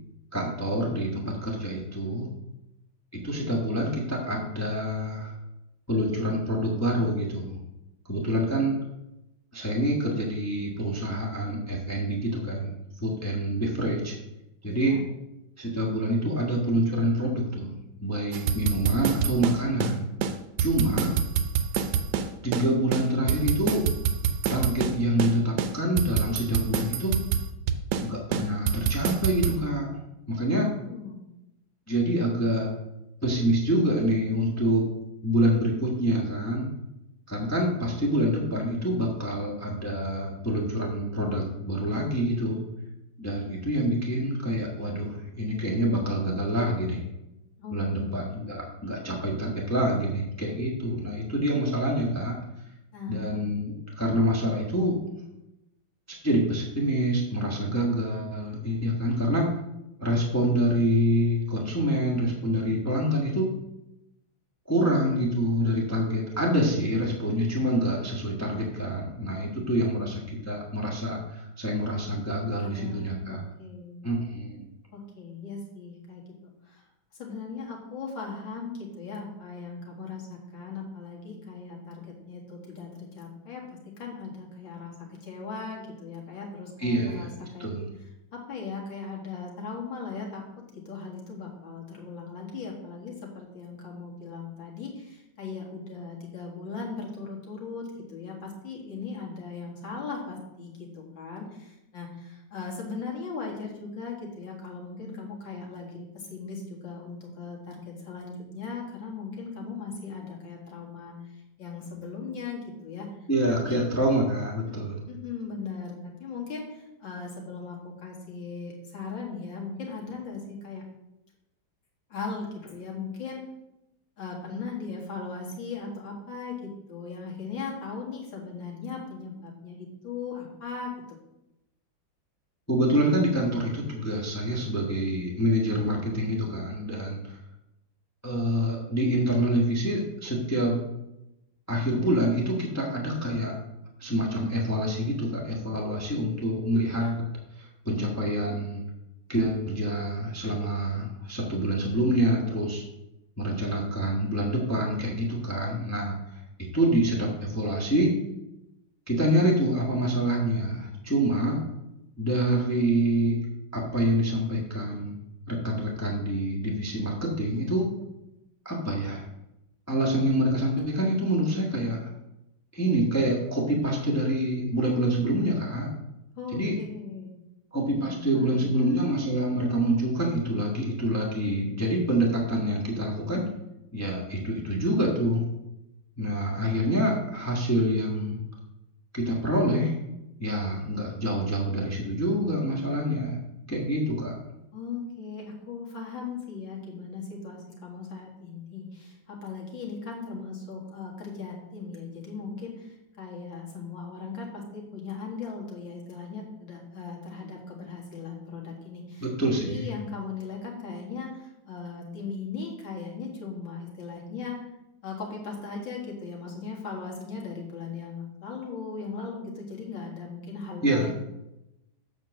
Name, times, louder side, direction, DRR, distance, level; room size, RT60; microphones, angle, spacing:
voice 1, 0.3-2.3 3.1-5.3 5.9-7.6 8.0-8.7 9.5-12.7 13.0-14.1 14.6-14.9 15.6-17.7 18.0-20.1 20.6-21.1 22.4-23.8 24.5-27.2 28.0-29.9 30.3-30.7 31.9-32.7 33.2-34.9 35.2-36.7 37.3-42.7 43.2-47.0 47.7-52.3 53.1-55.0 56.1-59.5 60.0-63.5 64.7-73.4 74.0-74.6 86.8-87.9 113.3-115.0 132.7-137.4 138.2-140.8 141.7-143.5 144.0-147.3 147.6-148.8 149.3-152.8 153.4-156.4 156.7-158.2 159.1-161.6 162.2-163.4 163.7-165.1 165.5-167.9 168.6-169.2 169.9-172.0 172.7-175.9 176.5-176.8 177.7-183.5 183.9-185.4 186.2-188.4 189.1-189.9 190.4-193.4 193.7-194.4 209.2-209.9 220.8-221.1, equal, 10° left, -2 dB, 1.3 m, -26 dB
voice 2, 14.7-15.0 30.6-31.2 47.6-48.2 52.9-53.5 72.6-74.1 74.9-76.3 76.6-76.8 77.1-84.9 85.2-87.7 88.3-113.1 113.7-113.8 114.7-114.8 115.1-120.8 122.1-123.4 124.2-131.2 176.4-177.3 177.9-179.0 194.7-209.3 209.6-214.6 215.0-221.1, left 5 dB, 90° left, -1 dB, 2.6 m, -38 dB
sound 1, 18.3-19.9 20.2-20.3 20.6-22.7 22.9-24.9 25.2-25.3 25.6-28.0 28.3-29.6, right 7 dB, 75° right, 1.2 m, -26 dB
7.5 x 5.1 x 6.4 m, 0.89 s
omnidirectional pair, 2.0 m